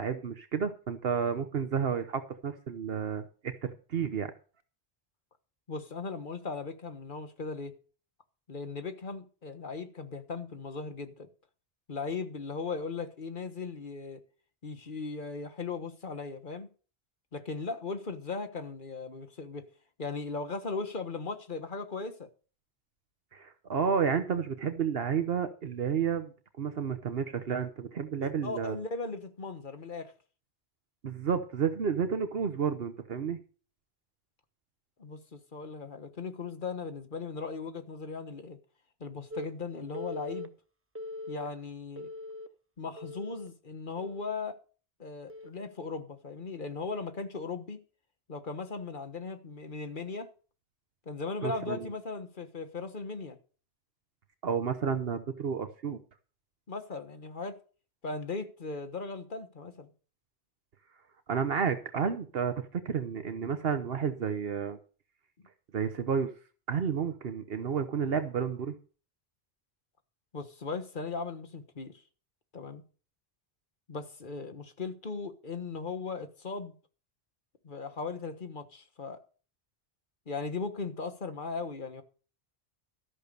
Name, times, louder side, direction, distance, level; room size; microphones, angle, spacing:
voice 1, 0.0-4.3 23.3-26.3 26.6-28.8 31.0-33.4 51.4-51.9 54.4-56.0 61.3-64.8 65.7-66.3 66.7-68.7, right 6 dB, 70° right, 1.1 m, -31 dB
voice 2, 5.7-7.7 8.5-11.3 11.9-14.2 14.6-16.7 17.3-19.7 20.0-22.3 28.2-30.1 35.0-38.6 39.0-40.5 41.3-42.1 42.8-44.6 45.0-47.8 48.3-50.3 51.0-53.4 56.7-57.6 58.0-59.9 70.3-71.9 72.5-72.8 73.9-76.7 77.6-79.2 80.3-82.0, left 4 dB, 55° left, 1.5 m, -38 dB
Telephone, 39.3-39.4 39.9-40.5 40.9-41.5 42.0-42.5 43.0-43.5 44.0-44.3 45.3-45.5, left 2 dB, 15° right, 0.7 m, -41 dB
13.0 x 6.5 x 6.7 m
omnidirectional pair, 1.0 m